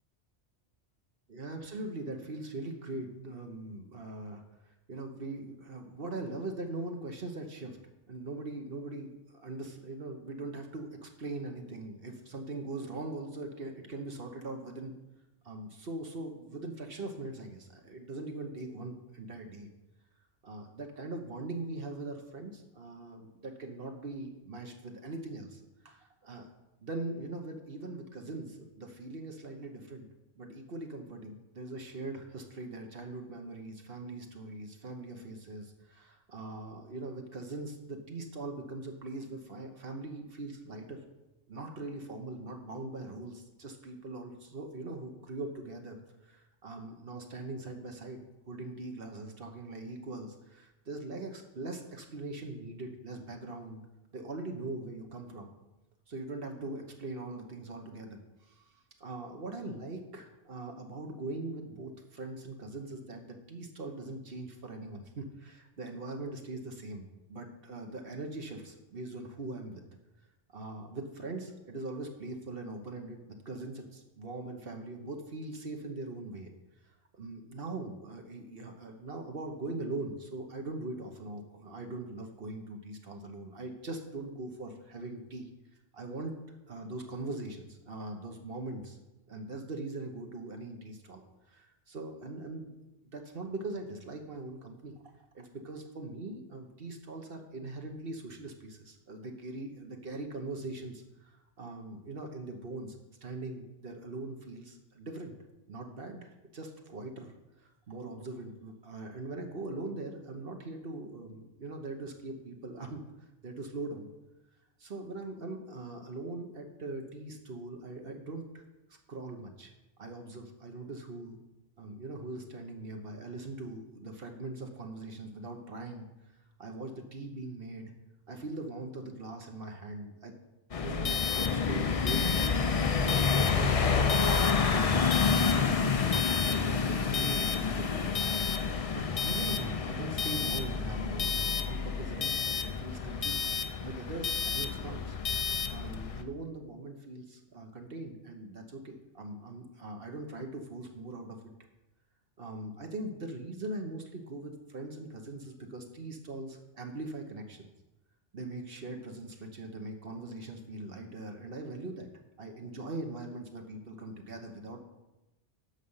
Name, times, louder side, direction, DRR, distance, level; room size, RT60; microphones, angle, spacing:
voice 1, 1.3-4.4 4.9-7.8 8.1-14.9 15.4-19.7 20.4-25.6 25.8-26.5 26.8-30.1 30.4-41.0 41.5-53.9 54.1-55.5 56.1-58.6 59.0-69.9 70.5-76.5 77.1-85.5 85.9-86.4 86.7-89.0 89.3-91.2 91.5-92.7 93.0-94.9 95.3-102.9 103.2-105.4 105.7-107.3 107.6-113.0 113.4-114.1 114.8-118.6 119.1-119.7 120.0-121.4 121.8-126.1 126.6-127.9 128.3-130.3 130.8-132.5 133.0-134.2 134.6-135.1 135.4-135.8 136.0-138.1 138.5-143.4 143.8-145.2 145.7-151.4 152.4-157.7 158.3-162.1 162.4-164.8, right 2 dB, 55° right, 4 dB, 1.4 m, -41 dB
sound 1, 130.7-146.2, left 5 dB, 40° left, 0.6 m, -29 dB
10.5 x 6.6 x 5.6 m, 0.99 s
omnidirectional pair, 1.2 m